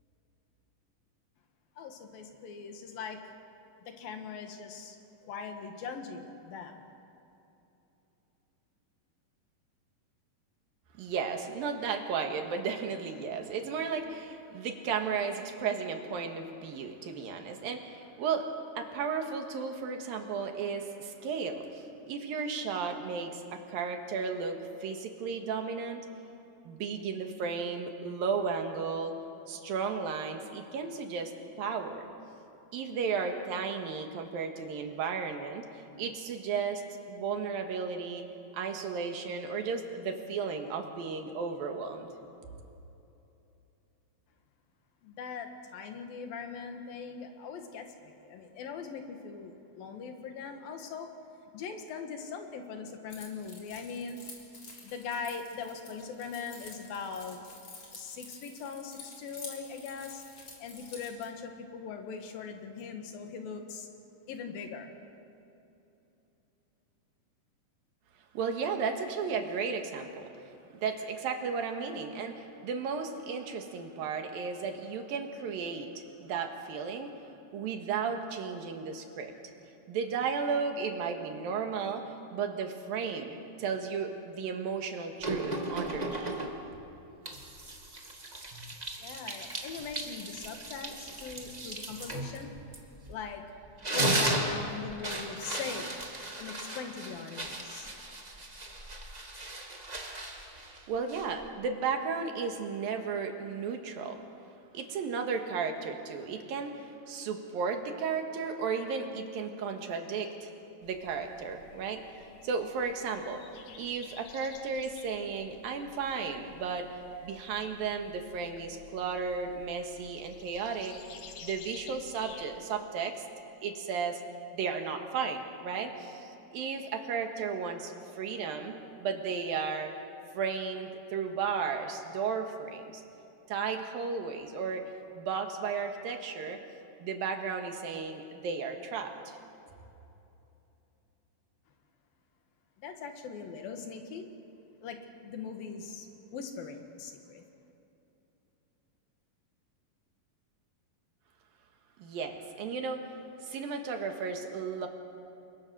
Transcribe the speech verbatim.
Oh, so basically, it's just like the camera is just quietly judging them. Yes, not that quiet, but definitely yes. It's more like the camera is expressing a point of view, to be honest. And well, a powerful tool, for example, is scale. If your shot makes a character look physically dominant, big in the frame, low angle, strong lines, it can suggest power. If they are tiny compared to the environment, it suggests vulnerability, isolation, or just the feeling of being overwhelmed. That tiny the environment thing always gets me. I mean, it always makes me feel lonely for them. Also, James Gunn did something for the Superman movie. I mean, the guy that was playing Superman is about six feet tall, six two, I, I guess, and he put a bunch of people who are way shorter than him, so he looks even bigger. Well, yeah, that's actually a great example. That's exactly what I'm meaning. And the most interesting part is that you can create that feeling without changing the script. The dialogue, it might be normal, but the frame tells you the emotional truth underneath. Yeah, and you mentioned the subtext to, to the composition, like what you say and explain to the audience. Well, yeah, the background is never neutral. It's another character too. It can support the character or even it can contradict the character, right? So, for example, if a character is saying, I'm fine, but behind them the frame is cluttered, messy, and chaotic, the visual subject, subtext, it says they are not fine, right? If a character wants freedom, but they are framed through bars, door frames, tight hallways, or boxed by architecture, the background is saying they are trapped. That's actually a little sneaky. Like the movie's whispering a secret. Yes, and you know, cinematographers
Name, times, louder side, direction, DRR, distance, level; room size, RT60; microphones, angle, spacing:
voice 1, 1.8-3.2 3.8-5.0 5.2-6.9 45.0-51.1 51.5-54.2 54.8-57.6 57.9-60.2 60.6-63.9 64.3-64.9 89.0-92.5 92.9-93.4 93.9-96.1 96.4-97.9 142.8-144.3 144.8-145.0 145.2-147.5, left 5 dB, 85° left, 5 dB, 3.5 m, -41 dB
voice 2, 11.0-18.5 18.8-26.1 26.7-29.2 29.5-31.3 31.6-32.1 32.7-38.3 38.5-42.1 68.4-70.3 70.8-77.2 77.5-79.3 79.9-86.3 100.9-104.2 104.7-110.5 110.8-112.0 112.4-113.4 113.8-116.9 117.2-121.0 121.4-123.3 123.6-124.2 124.5-127.9 128.2-129.9 130.3-133.0 133.5-134.9 135.2-136.6 137.0-139.4 152.0-153.1 153.4-154.9, right 5 dB, 85° right, 4 dB, 3.4 m, -34 dB
Keys jangling, 53.1-61.3, left 3 dB, 40° left, 4.5 m, -49 dB
sound 1, 85.2-86.8 87.3-93.3 93.6-101.5, right 1 dB, 20° right, 1.0 m, -36 dB
sound 2, 110.8-122.6, left 5 dB, 55° left, 2.0 m, -52 dB
29.0 x 22.0 x 6.4 m, 2.9 s
omnidirectional pair, 4.0 m